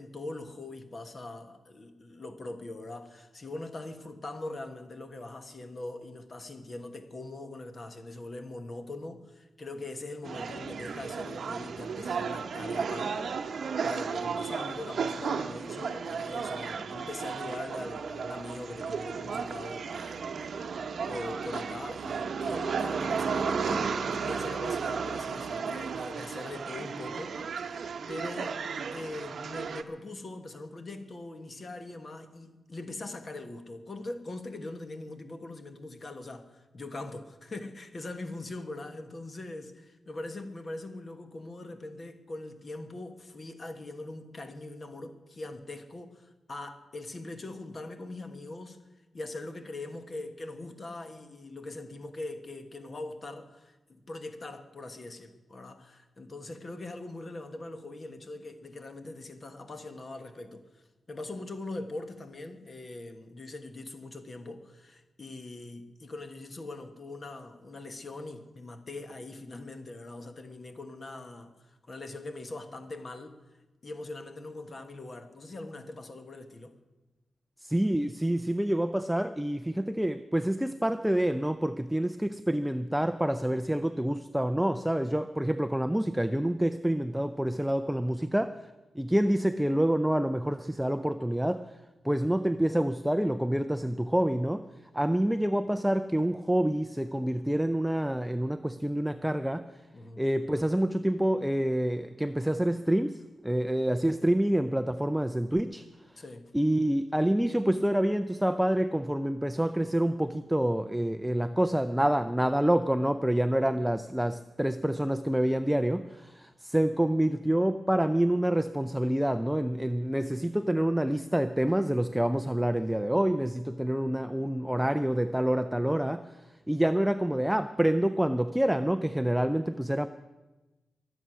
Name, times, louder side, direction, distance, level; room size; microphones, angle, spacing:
voice 1, 0.0-28.6 28.9-48.8 49.1-60.8 61.1-73.4 73.8-76.8 99.9-100.2 106.2-106.5, left 2 dB, 35° left, 1.2 m, -42 dB
sound 1, 10.2-29.8, right 5 dB, 55° right, 0.8 m, -34 dB
voice 2, 77.6-88.6 88.9-91.8 92.0-94.6 94.9-99.7 100.2-105.9 106.5-126.4 126.7-130.1, right 1 dB, 5° right, 0.4 m, -27 dB
23.5 x 8.2 x 6.2 m
wide cardioid pair, 155°, 0 cm